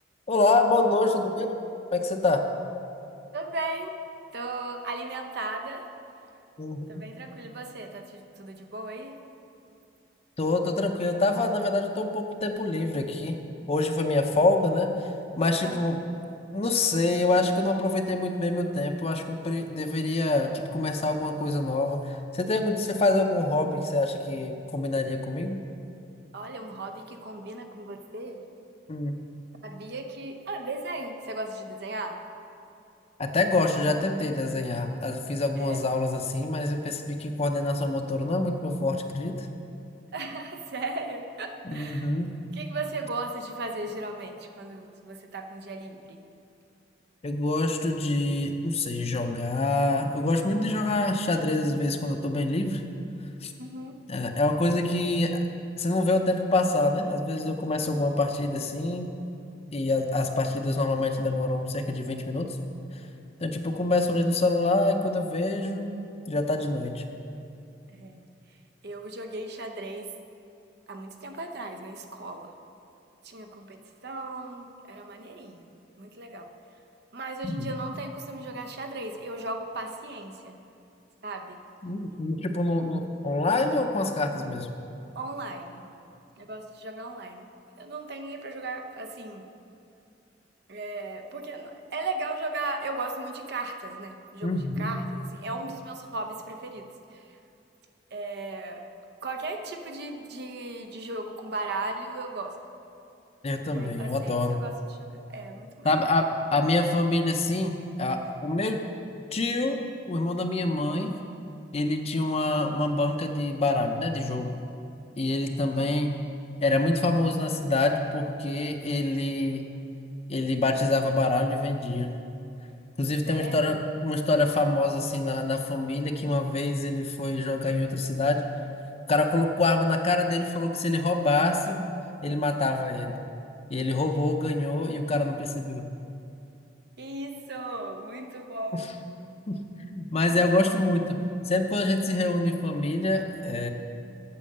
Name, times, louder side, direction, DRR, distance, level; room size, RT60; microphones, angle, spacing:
voice 1, 0.3-1.5 1.9-2.4 6.6-7.0 10.4-13.3 13.7-16.0 16.5-25.6 28.9-29.2 33.2-39.5 41.6-42.3 47.2-52.8 53.4-53.5 54.1-55.3 55.8-59.1 59.7-62.5 63.4-65.9 66.3-67.0 77.4-77.7 81.8-84.7 94.4-94.9 103.4-104.6 105.8-106.2 106.5-107.7 108.0-108.8 109.3-109.8 110.1-111.1 111.7-114.5 115.2-116.1 116.6-119.6 120.3-122.1 123.0-123.8 124.0-128.4 129.1-131.8 132.2-133.2 133.7-135.9 139.5-139.6 139.9-141.0 141.5-143.7, left 2 dB, 35° left, 5 dB, 0.6 m, -26 dB
voice 2, 3.3-4.0 4.3-5.9 6.9-9.2 15.6-15.9 26.3-28.4 29.6-32.2 35.6-35.8 40.1-42.2 42.5-46.2 53.6-54.0 67.9-68.2 68.8-70.1 70.9-72.5 73.2-76.5 77.1-80.5 81.2-81.6 85.1-85.9 86.4-87.5 87.8-89.5 90.7-97.4 98.1-98.9 99.2-102.5 103.7-105.9 115.8-116.0 123.2-123.8 124.5-124.6 137.0-139.0 140.3-140.8, right 2 dB, 60° right, 5 dB, 0.8 m, -36 dB
8.6 x 7.6 x 6.6 m, 2.6 s
head